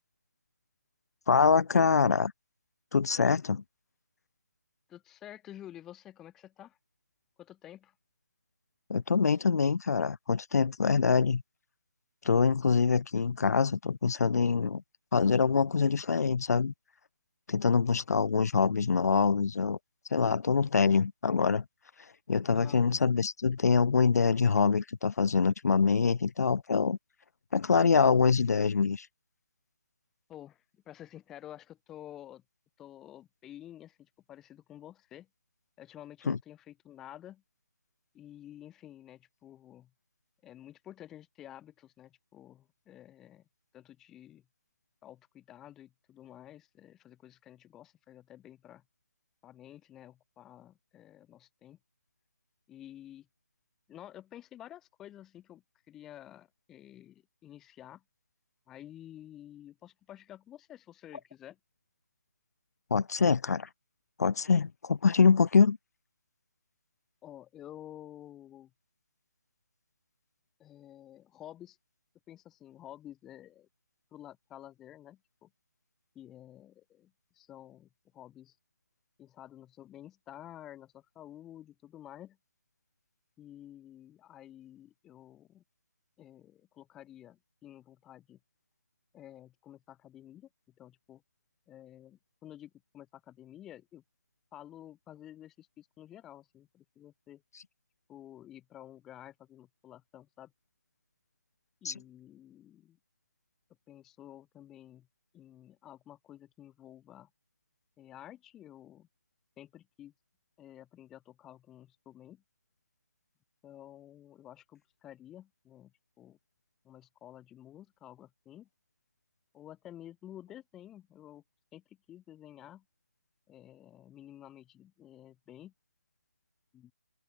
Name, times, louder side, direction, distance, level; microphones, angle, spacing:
voice 1, 1.3-2.3 2.9-3.6 8.9-11.4 12.2-14.8 15.1-16.7 17.5-19.8 20.1-21.6 22.3-27.0 27.5-29.1 36.3-36.4 62.9-63.7 64.2-65.8 101.8-101.9, left 5 dB, 90° left, 0.4 m, -25 dB
voice 2, 4.9-6.8 7.4-7.9 22.5-22.8 30.3-32.4 32.8-35.3 35.8-37.4 38.1-39.9 40.4-43.4 43.7-44.4 45.0-48.8 49.4-51.8 52.7-53.3 53.9-58.0 58.7-61.6 67.2-68.7 70.6-71.8 72.3-73.7 74.1-75.5 76.2-77.9 78.1-78.6 79.2-82.4 83.4-85.6 86.2-88.4 89.1-90.5 90.8-91.2 91.7-94.0 94.5-97.4 98.1-100.5 101.8-103.0 103.9-105.1 105.3-107.3 108.0-109.1 109.6-110.1 110.6-112.4 113.6-116.4 116.8-118.7 119.5-121.4 121.7-122.8 123.5-125.7 126.7-126.9, left 12 dB, 5° left, 0.3 m, -51 dB
hypercardioid pair, 175°, 8 cm